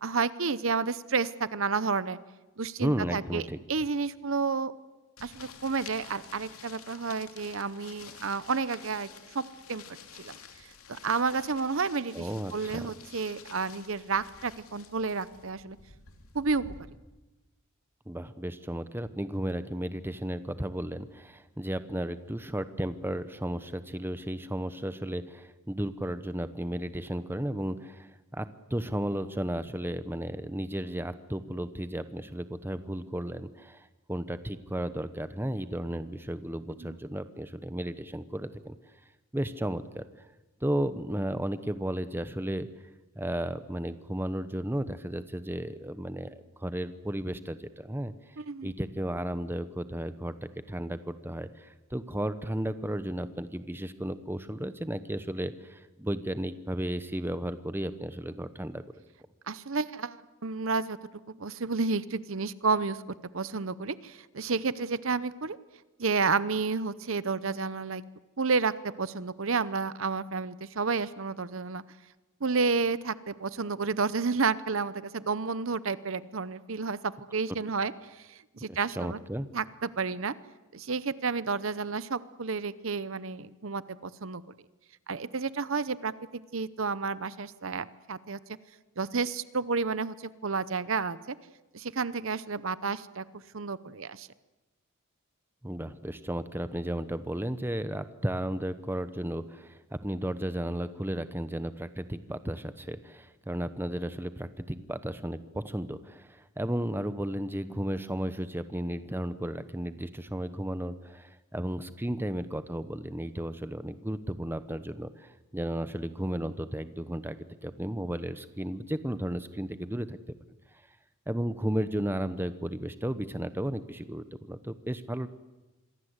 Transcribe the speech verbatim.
হয় কি যে আমাদের স্ট্রেস থাকে নানা ধরনের, হুম, দুশ্চিন্তা থাকে। একদমই ঠিক। এই জিনিসগুলো আসলে কমে যায়। আর আরেকটা ব্যাপার হয় যে আমি আ অনেক আগে আরেকটু শর্ট টেম্পারড ছিলাম। তো আমার কাছে মনে হয় ও মেডিটেশন করলে আচ্ছা। হচ্ছে আ নিজের রাগটাকে কন্ট্রোল এ রাখতে আসলে খুবই উপকারী। বাহ! বেশ চমৎকার। আপনি ঘুমের আগে মেডিটেশন এর কথা বললেন যে, আপনার একটু শর্ট টেম্পার সমস্যা ছিল। সেই সমস্যা আসলে দূর করার জন্য আপনি মেডিটেশন করেন এবং আত্মসমালোচনা আসলে মানে নিজের যে আত্ম উপলব্ধি যে আপনি আসলে কোথায় ভুল করলেন, কোনটা ঠিক করা দরকার, হ্যাঁ? এই ধরনের বিষয়গুলো বোঝার জন্য আপনি আসলে মেডিটেশন করে থাকেন। বেশ চমৎকার। তো আ অনেকে বলে যে আসলে আ মানে ঘুমানোর জন্য দেখা যাচ্ছে যে আ মানে ঘরের পরিবেশটা যেটা, হ্যাঁ? হুম, হুম। এইটাকেও আরামদায়ক হতে হয়, ঘরটাকে ঠান্ডা করতে হয়। তো ঘর ঠান্ডা করার জন্য আপনার কি বিশেষ কোনো কৌশল রয়েছে? নাকি আসলে বৈজ্ঞানিকভাবে এসি ব্যবহার করেই আপনি আসলে ঘর ঠান্ডা করে থাকেন? আসলে আ আমরা যতটুকু পসিবল ইলেকট্রিক জিনিস কম ইউজ করতে পছন্দ করি। তো সেক্ষেত্রে যেটা আমি করি যে আমি হচ্ছে দরজা জানালা একটু খুলে রাখতে পছন্দ করি। আমরা আমার ফ্যামিলিতে সবাই আসলে আমরা দরজা জানালা খুলে থাকতে পছন্দ করি। দরজা জানালা আটকালে আমাদের কাছে দমবন্ধ টাইপের এক ধরনের ফিল হয়, সাফোকেশন হয়। যেটা বেশ আসলে আমরা চমৎকার! থাকতে পারি না। তো সেই ক্ষেত্রে আমি দরজা জানালা সব খুলে রেখে মানে ঘুমাতে পছন্দ করি। আর এতে যেটা হয় যে প্রাকৃতিক যেহেতু আমার বাসার সা সাথে হচ্ছে যথেষ্ট পরিমাণে হচ্ছে খোলা জায়গা আছে। তো সেখান থেকে আসলে বাতাসটা খুব সুন্দর করে আসে। বাহ! বেশ চমৎকার! আপনি যেমনটা বললেন যে, রাতটা আরামদায়ক করার জন্য আপনি দরজা-জানালা খুলে রাখেন যেন প্রাকৃতিক বাতাস আছে। কারণ আপনাদের আসলে প্রাকৃতিক বাতাস অনেক পছন্দ। এবং আরো বললেন যে, ঘুমের সময়সূচি আপনি নির্ধারণ করে রাখেন নির্দিষ্ট সময়ে ঘুমানোর এবং স্ক্রিন টাইমের কথাও বললেন। এইটাও আসলে অনেক গুরুত্বপূর্ণ আপনার জন্য। যেন আসলে ঘুমের অন্তত এক দুই ঘন্টা আগে থেকে আপনি মোবাইলের স্ক্রিন বা যেকোনো ধরনের স্ক্রিন থেকে দূরে থাকতে পারেন। এবং ঘুমের জন্য আরামদায়ক পরিবেশটাও বিছানাটাও অনেক বেশি গুরুত্বপূর্ণ। তো বেশ ভালো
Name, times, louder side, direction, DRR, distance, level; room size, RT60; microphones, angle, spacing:
voice 1, 0.0-2.2 2.6-3.4 3.7-4.7 5.2-9.1 9.3-9.8 10.2-10.4 10.9-15.8 16.3-16.7 48.4-48.7 59.5-61.0 61.3-63.0 63.3-65.6 66.0-68.0 68.4-71.8 72.4-79.2 79.5-80.3 80.7-84.4 85.1-88.4 89.0-91.4 91.7-93.2 93.5-94.3, right 4 dB, 65° right, 16 dB, 0.8 m, -31 dB
voice 2, 2.8-3.6 12.1-13.0 18.1-38.8 39.3-40.3 40.6-42.7 43.2-48.1 48.6-58.8 78.7-79.5 95.6-120.2 121.3-125.3, right 1 dB, 10° right, 12 dB, 0.9 m, -34 dB
sound 1, 5.2-16.8, left 6 dB, 75° left, 2.7 m, -50 dB
26.5 x 22.5 x 8.2 m, 1.1 s
head